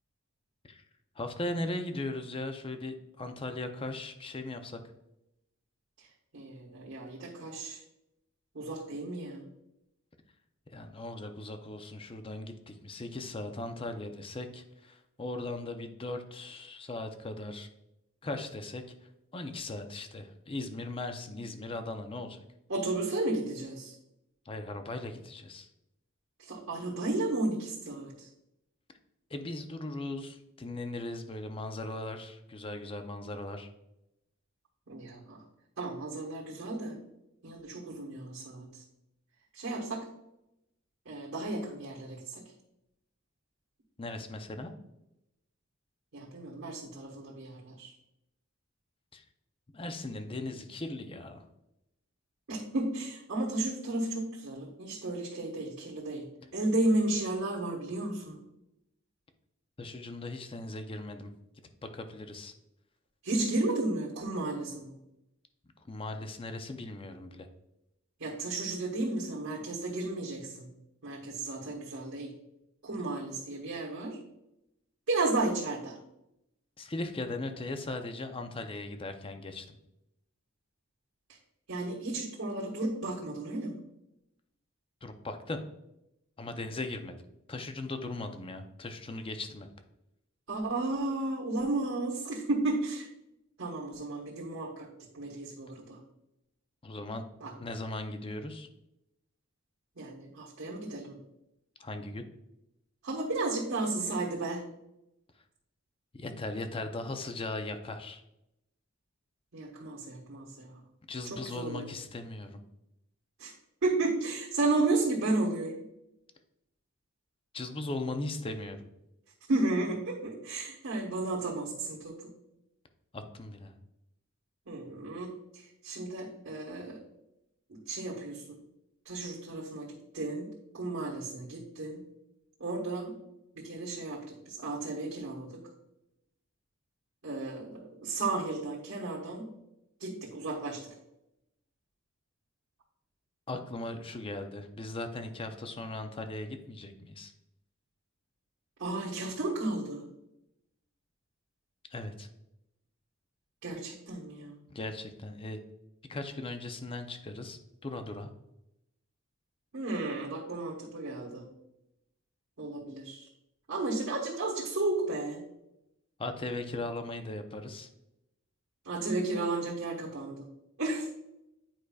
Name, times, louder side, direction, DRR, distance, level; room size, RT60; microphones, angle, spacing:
voice 1, 1.2-4.8 10.7-17.7 18.2-22.4 24.5-25.7 29.3-33.7 44.0-44.7 49.1-49.2 49.7-51.4 59.8-61.3 61.8-62.5 65.9-67.5 76.8-79.8 85.0-85.6 86.4-87.2 87.5-89.7 96.8-97.3 97.6-98.7 101.8-102.2 106.1-108.2 111.1-112.6 117.5-118.9 123.1-123.7 143.5-147.3 151.9-152.3 154.7-155.6 156.1-158.3 166.2-167.9, left 2 dB, 25° left, 7 dB, 0.6 m, -38 dB
voice 2, 6.3-7.8 8.5-9.4 22.7-23.9 26.4-28.3 34.9-35.4 35.8-36.9 37.4-38.8 39.5-40.0 41.0-42.4 46.1-47.9 52.5-58.4 63.2-64.9 68.2-70.7 71.0-72.3 72.8-74.2 75.1-76.0 81.7-83.7 90.5-93.1 93.6-94.9 95.1-96.0 97.4-97.5 100.0-101.2 103.0-104.6 109.5-110.8 111.3-111.9 113.4-113.5 113.8-115.8 119.5-122.2 124.7-127.0 127.7-128.4 129.0-130.5 130.7-132.0 132.6-133.2 133.5-135.6 137.2-139.5 140.0-140.8 148.8-150.1 153.6-154.6 159.7-161.4 162.6-163.3 163.7-165.4 168.8-170.5 170.8-171.1, right 2 dB, 75° right, -6 dB, 1.4 m, -33 dB
8.9 x 4.8 x 2.3 m, 0.86 s
head